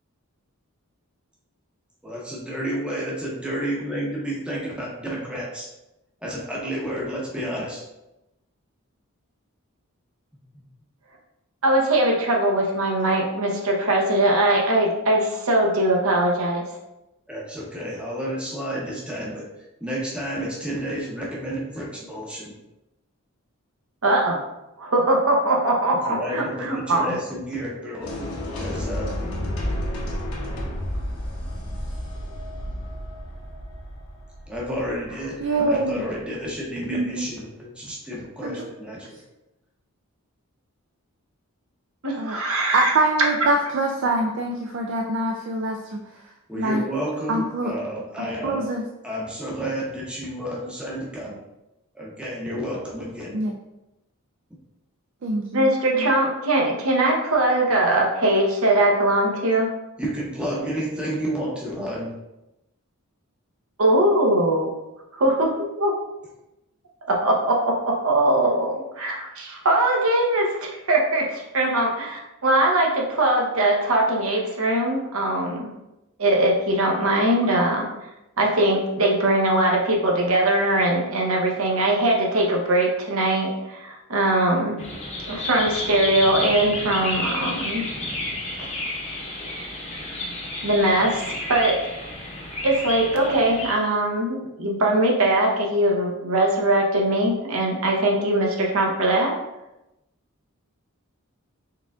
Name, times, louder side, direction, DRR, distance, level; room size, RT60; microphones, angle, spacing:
voice 1, 2.0-5.7 6.2-7.8 10.5-10.6 17.3-19.4 19.8-22.5 25.9-28.1 28.5-29.3 34.5-39.0 46.5-48.7 49.0-51.4 51.9-53.4 60.0-62.1, equal, 5° right, -4 dB, 0.7 m, -31 dB
voice 2, 11.6-16.6 24.0-24.4 24.8-27.2 42.0-42.9 55.5-59.7 63.8-64.7 65.2-65.5 65.8-65.9 67.1-75.7 76.2-77.9 78.4-84.7 85.3-87.8 88.6-88.7 90.6-91.8 92.6-99.3, right 1 dB, 70° right, -1 dB, 0.9 m, -21 dB
sound 1, 28.0-36.1, equal, 80° left, 0.9 m, -31 dB
voice 3, 35.4-36.0 36.9-37.2 38.4-38.6 42.2-42.4 42.7-46.0 46.6-46.8 47.3-47.7 48.4-48.8 53.3-53.5 55.2-56.1, right 2 dB, 55° right, 1 dB, 0.3 m, -24 dB
sound 2, 84.8-93.7, left 2 dB, 30° left, 0.8 m, -31 dB
4.6 x 3.6 x 2.3 m, 0.94 s
head